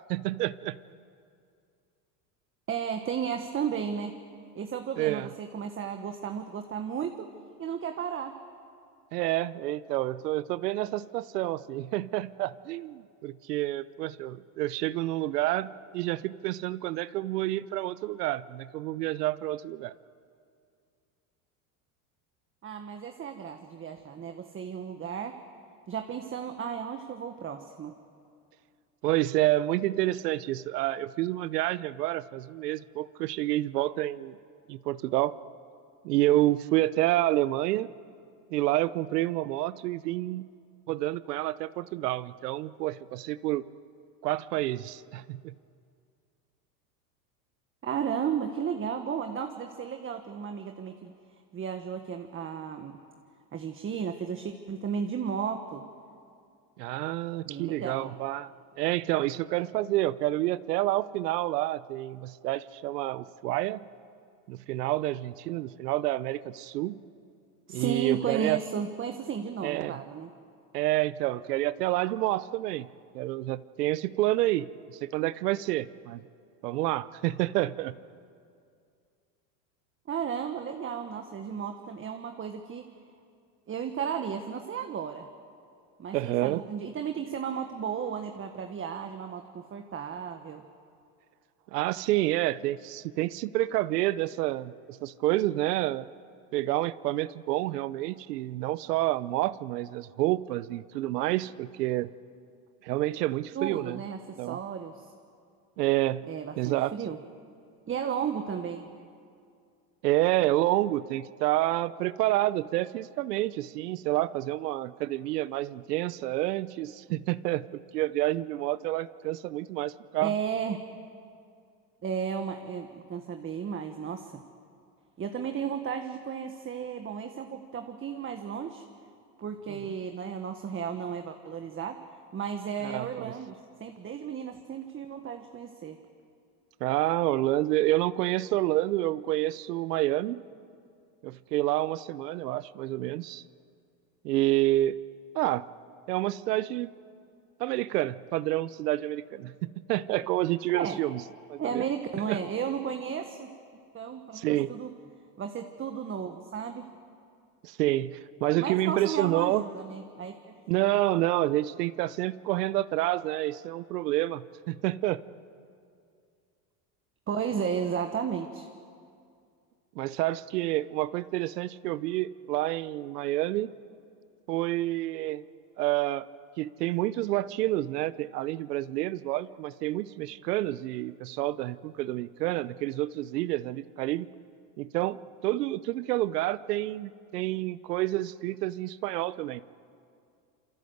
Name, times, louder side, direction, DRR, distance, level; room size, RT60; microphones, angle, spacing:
voice 1, 0.1-0.8 5.0-5.3 9.1-19.9 29.0-34.4 34.7-35.4 36.0-37.9 38.5-40.5 40.9-43.6 44.2-45.5 56.8-58.5 58.8-63.8 64.5-67.0 67.7-68.6 69.6-70.0 70.7-72.9 73.1-76.2 76.6-77.9 86.1-86.6 91.7-96.1 96.5-102.1 102.8-104.0 104.4-104.6 105.8-106.2 106.6-106.9 110.0-117.6 117.9-120.3 129.7-129.8 132.8-133.3 136.8-140.4 141.2-143.4 144.2-145.0 145.3-145.7 146.1-146.9 147.6-151.2 151.5-151.9 152.3-152.4 154.3-154.7 157.6-159.6 160.7-165.2 170.0-173.7 174.5-175.4 175.8-176.3 176.6-184.3 184.8-185.2 185.4-189.6, right 16 dB, 85° right, 17 dB, 0.9 m, -28 dB
voice 2, 2.7-4.1 4.5-7.3 7.6-8.3 22.6-25.3 25.9-27.9 47.8-51.1 51.5-53.0 53.5-55.8 57.4-58.1 67.7-70.3 80.1-82.9 83.7-85.3 86.0-90.6 103.5-105.1 106.3-107.2 107.9-108.9 120.2-120.8 122.0-124.4 125.2-128.8 129.4-132.0 132.3-136.0 150.7-151.0 151.6-153.5 153.9-154.9 155.4-156.9 158.6-160.3 167.3-168.7, right 7 dB, 25° right, 6 dB, 1.5 m, -34 dB
27.0 x 24.5 x 8.0 m, 2.3 s
supercardioid pair, 115°, 46 cm